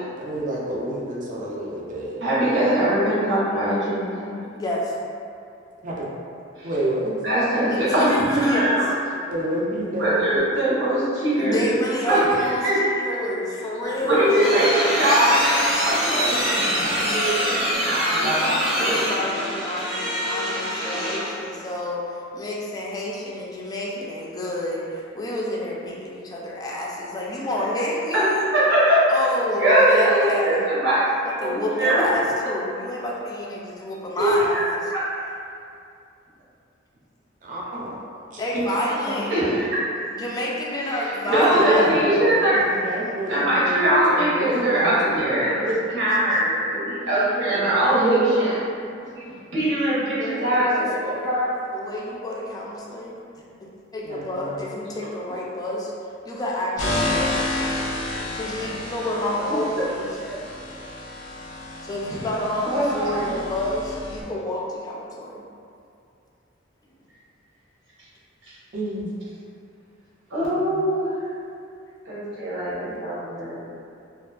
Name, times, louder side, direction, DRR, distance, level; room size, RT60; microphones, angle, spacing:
voice 1, 0.2-2.2 5.8-6.1 6.6-7.1 9.3-10.2 37.4-38.0 38.3-38.6 41.5-42.4 42.7-45.5 47.5-47.9 54.0-54.6 68.7-69.1 70.4-70.5, right 1 dB, 40° right, -5 dB, 0.5 m, -28 dB
voice 2, 2.2-4.4 6.6-6.7 7.2-8.8 10.0-11.7 12.1-12.8 14.0-15.5 15.8-19.0 28.1-29.0 29.6-31.1 31.4-31.5 31.8-32.0 34.2-34.6 34.9-35.0 38.9-39.7 40.9-42.6 43.3-45.7 45.9-48.5 49.1-51.5 59.5-59.9 60.3-60.4 62.1-62.2 62.6-63.4 70.3-71.1 72.1-73.6, right 1 dB, 85° right, -10 dB, 0.9 m, -22 dB
voice 3, 4.5-4.9 7.7-8.7 11.4-14.6 18.8-22.0 22.3-28.4 29.1-30.7 31.3-34.8 38.4-39.4 40.1-42.0 46.2-46.3 47.5-47.9 48.8-49.0 50.2-51.3 51.7-53.2 53.6-55.9 56.2-57.4 58.4-60.1 61.8-65.4, left 1 dB, 20° left, -4 dB, 0.3 m, -28 dB
sound 1, 13.9-21.4, equal, ahead, 0.8 m, -24 dB
sound 2, 56.8-64.2, left 2 dB, 85° left, 0.5 m, -30 dB
2.6 x 2.3 x 2.3 m, 2.5 s
head